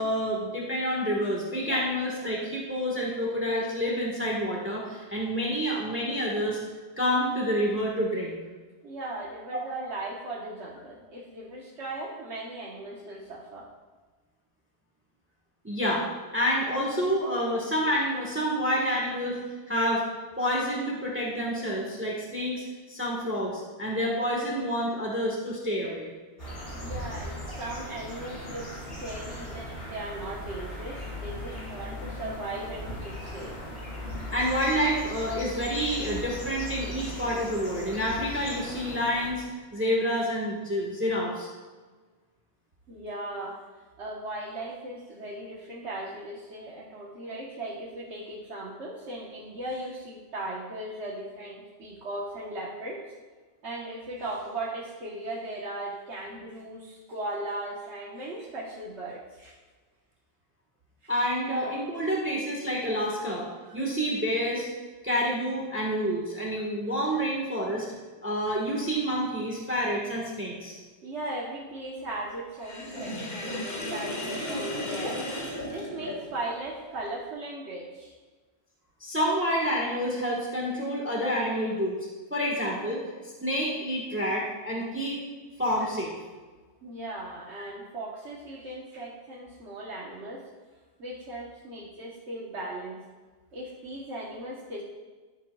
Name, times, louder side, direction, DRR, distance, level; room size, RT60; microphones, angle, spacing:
voice 1, 0.0-6.6 7.0-8.4 9.5-9.6 15.6-16.0 16.3-19.4 19.7-20.1 20.4-26.1 34.3-39.4 39.7-41.5 61.1-63.5 63.7-64.7 65.0-67.9 68.2-70.8 79.0-82.0 82.3-83.0 83.4-85.2 85.6-86.1, equal, 10° right, -3 dB, 1.5 m, -28 dB
voice 2, 8.8-13.7 26.7-33.5 42.9-43.6 44.0-53.0 53.6-59.5 61.0-61.1 66.6-66.7 67.1-67.2 71.0-78.1 85.8-85.9 86.8-90.4 91.0-93.0 93.5-94.8, right 1 dB, 90° right, -5 dB, 1.6 m, -38 dB
sound 1, 26.4-39.3, left 1 dB, 85° left, 3.0 m, -38 dB
Sink (filling or washing), 72.6-76.5, left 1 dB, 60° left, 1.8 m, -34 dB
14.5 x 7.4 x 2.4 m, 1.3 s
omnidirectional pair, 1.1 m